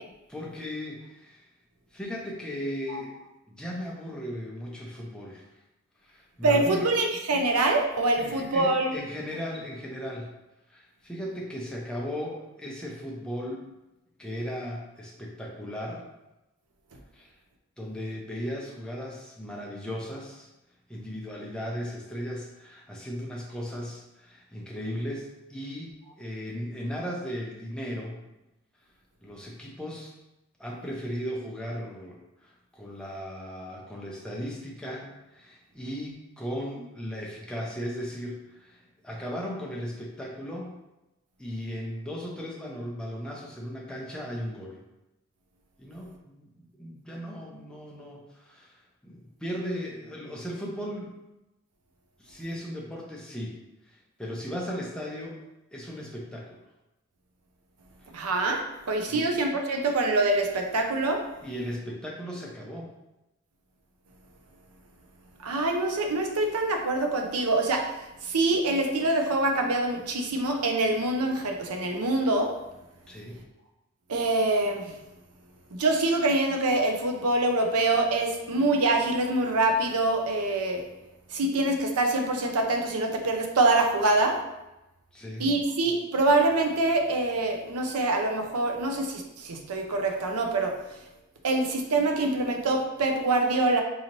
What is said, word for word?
Porque fíjate que ya me aburre mucho el fútbol. ¿Pero el fútbol en general o el fútbol...? En, en general, en general. Fíjate que se acabó ese fútbol que era espectacular, donde veías jugadas maravillosas, individualidades, estrellas haciendo unas cosas increíbles y en, en aras del dinero, los equipos han preferido jugar con la, con la estadística y con la eficacia, es decir, acabaron con el espectáculo y en dos o tres balonazos en una cancha hay un gol. Y no, ya no, no, no, pierde, o sea, el fútbol sí es un deporte, sí, pero si vas al estadio es un espectáculo. Ajá, coincido cien por ciento con lo del espectáculo. Y el espectáculo se acabó. Ay, no sé, no estoy tan de acuerdo contigo. O sea, sí, el estilo de juego ha cambiado muchísimo en el mundo en general. O sea, en el mundo. Sí. Eh, yo sigo creyendo que el fútbol europeo es muy ágil, es muy rápido. Eh, sí tienes que estar cien por ciento atento si no te pierdes toda la jugada. Sí. Y sí, probablemente, eh, no sé, a lo mejor, no sé si, si estoy correcta o no, pero el sistema que implementó Pep Guardiola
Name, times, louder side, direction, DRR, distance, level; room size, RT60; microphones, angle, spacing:
voice 1, 0.3-1.4 1.9-3.2 3.5-5.4 6.0-6.9 8.2-10.3 10.7-13.6 14.2-16.0 17.1-17.3 17.8-20.5 20.9-25.9 26.2-28.2 29.2-30.1 30.6-40.7 41.4-44.8 45.8-51.1 52.2-53.6 53.9-55.4 55.7-56.6 59.1-59.3 61.4-62.9 73.1-73.4 85.1-85.5, equal, 5° left, -3 dB, 0.5 m, -36 dB
voice 2, 6.4-8.9 58.1-61.2 65.4-67.9 68.2-72.5 74.1-75.0 75.7-80.8 81.3-84.4 85.4-90.7 91.4-93.8, right 2 dB, 85° right, 3 dB, 0.6 m, -25 dB
4.0 x 2.8 x 2.9 m, 0.98 s
head